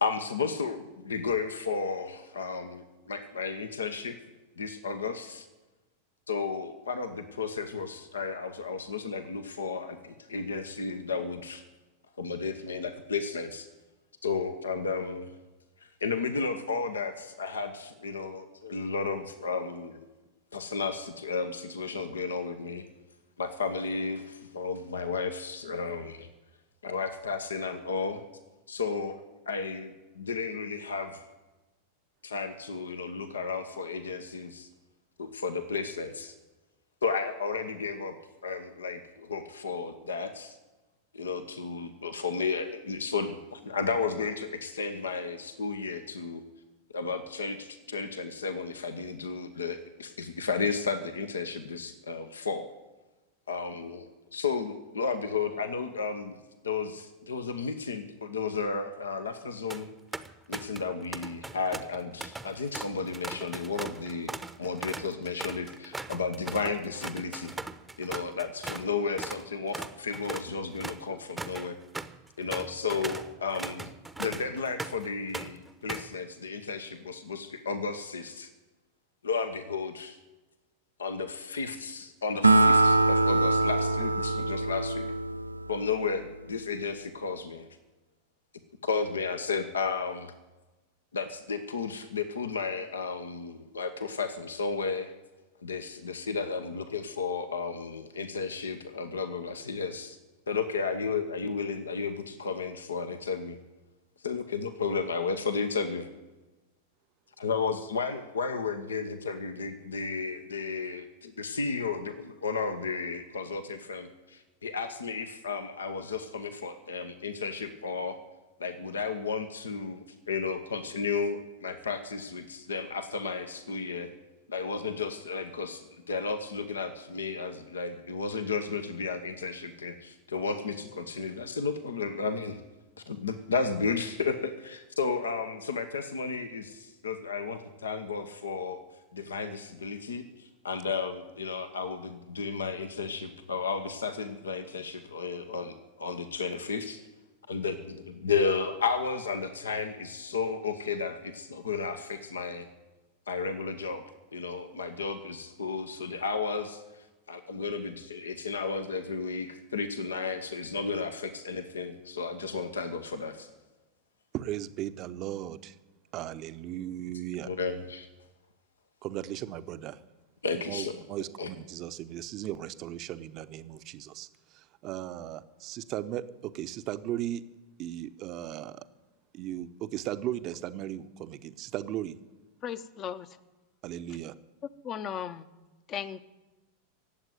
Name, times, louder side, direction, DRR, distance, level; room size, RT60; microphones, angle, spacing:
voice 1, 0.0-4.2 4.6-5.5 6.3-11.6 12.2-13.7 14.2-15.3 15.8-20.1 20.5-22.9 23.4-26.3 26.8-28.2 28.7-31.2 32.2-34.7 35.2-36.3 37.0-38.2 38.4-40.6 41.1-46.4 46.9-52.7 53.5-56.4 56.6-59.9 60.5-64.3 64.6-67.6 68.0-71.8 72.4-73.9 74.2-78.5 79.2-80.2 81.0-85.1 85.7-87.7 88.8-90.3 91.1-95.1 95.6-100.2 100.5-103.5 104.2-106.1 107.4-118.2 118.6-124.1 124.5-132.6 133.1-138.8 139.1-147.0 147.5-152.7 153.3-154.0 154.3-163.5 167.5-168.1 170.4-171.0 171.4-171.5, left 5 dB, 70° left, 9 dB, 0.9 m, -33 dB
sound 1, 59.7-59.8 60.1-60.9 61.1-68.9 69.2-69.4 69.7-75.1 75.3-76.2, right 2 dB, 5° right, 0.8 m, -39 dB
Acoustic guitar, 82.4-86.0, right 2 dB, 85° right, 0.4 m, -23 dB
voice 2, 164.3-165.7 166.1-167.5 169.0-170.0 170.7-177.4 177.8-178.8 179.3-182.1 183.8-184.3, right 12 dB, 40° right, 13 dB, 0.8 m, -37 dB
voice 3, 182.6-183.3 184.8-185.4 185.9-186.3, left 9 dB, 30° left, 13 dB, 0.8 m, -36 dB
17.5 x 8.0 x 9.3 m, 1.2 s
figure-of-eight pair, 90°, 0 cm